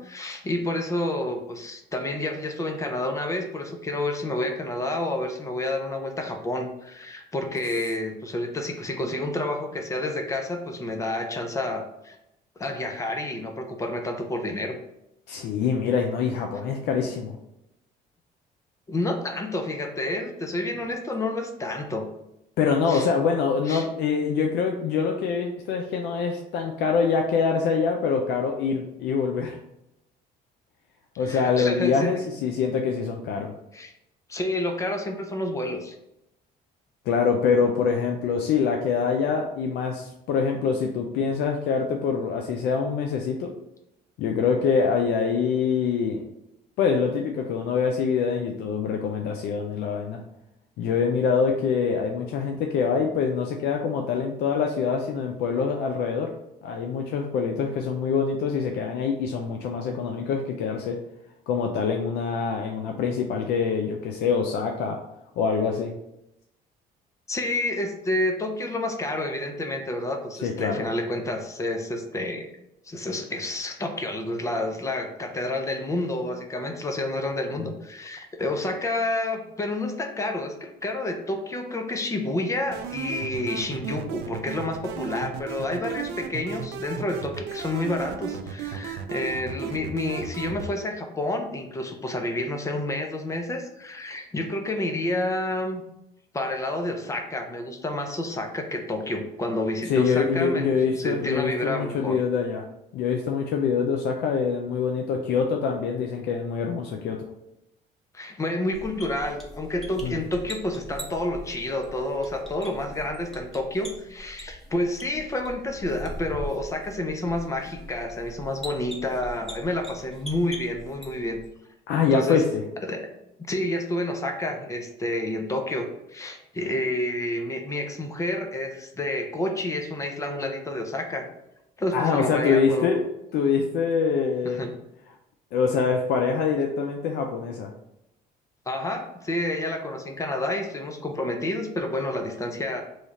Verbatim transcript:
Y por eso, pues también ya, ya estuve en Canadá una vez, por eso quiero ver si me voy a Canadá o a ver si me voy a dar una vuelta a Japón. Porque pues ahorita si, si consigo un trabajo que sea desde casa, pues me da chance a, a viajar y no preocuparme tanto por dinero. Sí, mira, y no, y Japón es carísimo. No tanto, fíjate, ¿eh? Te soy bien honesto, no lo es tanto. Pero no, o sea, bueno, no, eh, yo creo, yo lo que he visto es que no es tan caro ya quedarse allá, pero caro ir y volver. O sea, los viajes sí siento que sí son caros. Sí, lo caro siempre son los vuelos. Claro, pero por ejemplo, sí, la queda allá y más, por ejemplo, si tú piensas quedarte por así sea un mesecito, yo creo que hay ahí, pues lo típico que uno ve así videos en YouTube, recomendaciones, la vaina. Yo he mirado de que hay mucha gente que va y pues no se queda como tal en toda la ciudad, sino en pueblos alrededor. Hay muchos pueblitos que son muy bonitos y se quedan ahí y son mucho más económicos que quedarse como tal en una, en una principal que yo que sé, Osaka o algo así. Sí, este, Tokio es lo más caro, evidentemente, ¿verdad? Pues Sí, este, al final de claro. cuentas es este, es, es- es Tokio, es la, es la catedral del mundo, básicamente, es la ciudad más grande del mundo. Eh, Osaka, pero no está caro, es que caro de Tokio creo que es Shibuya y Shinjuku, porque es lo más popular, pero hay barrios pequeños dentro de Tokio que son muy baratos. Eh, mi- mi- si yo me fuese a Japón, incluso pues a vivir, no sé, un mes, dos meses, yo creo que me iría para el lado de Osaka. Me gusta más Osaka que Tokio. Cuando visité Sí, yo, Osaka yo, yo he me visto, sentí yo una he visto vibra muchos videos mejor. de allá. Yo he visto muchos videos de Osaka, es muy bonito. Kioto también, dicen que es muy hermoso Kioto. Muy, muy cultural, aunque to- en Mm. Tokio pues está todo lo chido, todo, o sea, todo lo más grande está en Tokio. Pues sí, fue bonita ciudad, pero Osaka se me hizo más mágica, se me hizo más bonita. Ahí me la pasé muy bien, muy, muy bien. Ah, ya Entonces, fuiste. eh, sí, ya estuve en Osaka, este, y en Tokio. Eh, mi, mi exmujer es de Kochi, es una isla a un ladito de Osaka. Entonces, pues Ah, a o lo sea, mejor ya puedo. tuviste, tuviste, o sea, pareja directamente japonesa. Ajá, sí, ella la conocí en Canadá y estuvimos comprometidos, pero bueno, la distancia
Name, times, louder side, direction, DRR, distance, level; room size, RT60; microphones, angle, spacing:
voice 1, 0.0-12.2 12.6-14.8 18.9-22.1 22.9-23.1 23.7-23.9 31.2-32.1 33.7-33.9 34.3-36.0 67.3-72.5 72.9-95.8 96.3-102.2 108.1-121.4 122.1-122.4 122.9-123.0 123.4-131.3 131.8-132.9 134.4-134.7 138.7-142.8, left 1 dB, 20° left, 4 dB, 0.6 m, -29 dB
voice 2, 15.3-17.4 22.6-29.6 31.2-33.5 37.1-43.5 44.2-46.2 46.8-50.2 50.8-56.3 56.6-61.0 61.5-65.0 65.4-65.9 70.4-70.8 77.6-77.7 99.8-102.7 102.9-107.2 110.0-110.2 121.9-122.6 131.9-134.6 135.5-137.7, left 5 dB, 75° left, 2 dB, 0.4 m, -25 dB
sound 1, 82.7-90.7, right 7 dB, 80° right, 0.4 m, -35 dB
sound 2, 108.7-121.5, equal, ahead, 0.9 m, -41 dB
3.1 x 2.3 x 4.0 m, 0.84 s
cardioid pair, 110°, 17 cm